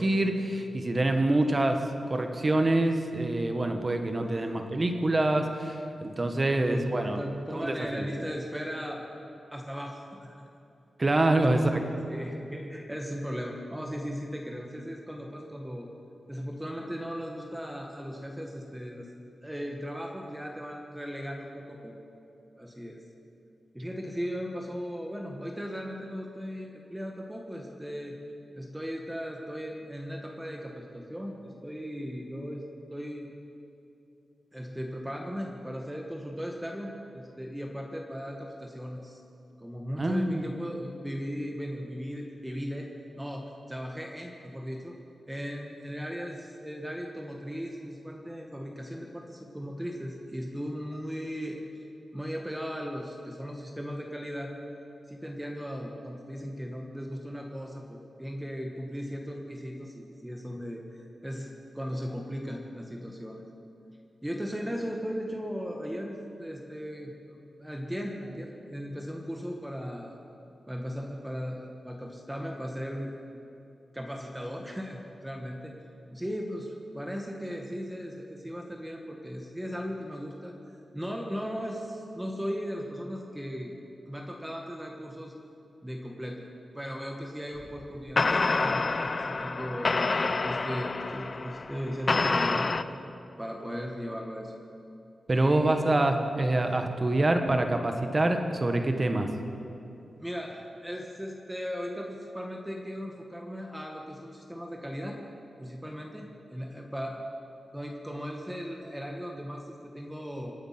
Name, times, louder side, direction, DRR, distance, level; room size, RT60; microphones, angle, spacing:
voice 1, 0.0-7.2 7.5-8.1 11.0-11.8 40.0-40.5 95.3-99.3, right 2 dB, 35° right, 5 dB, 1.6 m, -26 dB
voice 2, 4.2-4.5 6.2-9.0 9.5-10.4 11.3-15.9 16.3-19.1 19.4-22.0 22.6-23.0 23.7-28.2 28.5-33.3 34.5-39.2 39.6-44.9 45.3-51.6 52.1-54.5 55.1-61.5 61.7-63.4 64.2-70.2 70.7-73.1 73.9-75.7 76.1-80.6 80.9-83.7 84.1-85.3 85.8-86.4 86.7-90.1 90.4-92.8 93.4-94.5 95.3-95.8 100.2-105.2 105.6-107.2 107.7-110.5, equal, 10° right, 1 dB, 1.6 m, -37 dB
sound 1, 87.6-87.8 88.2-92.8, left 3 dB, 45° left, 0.6 m, -28 dB
25.5 x 8.8 x 5.9 m, 2.8 s
cardioid pair, 65°, 0 cm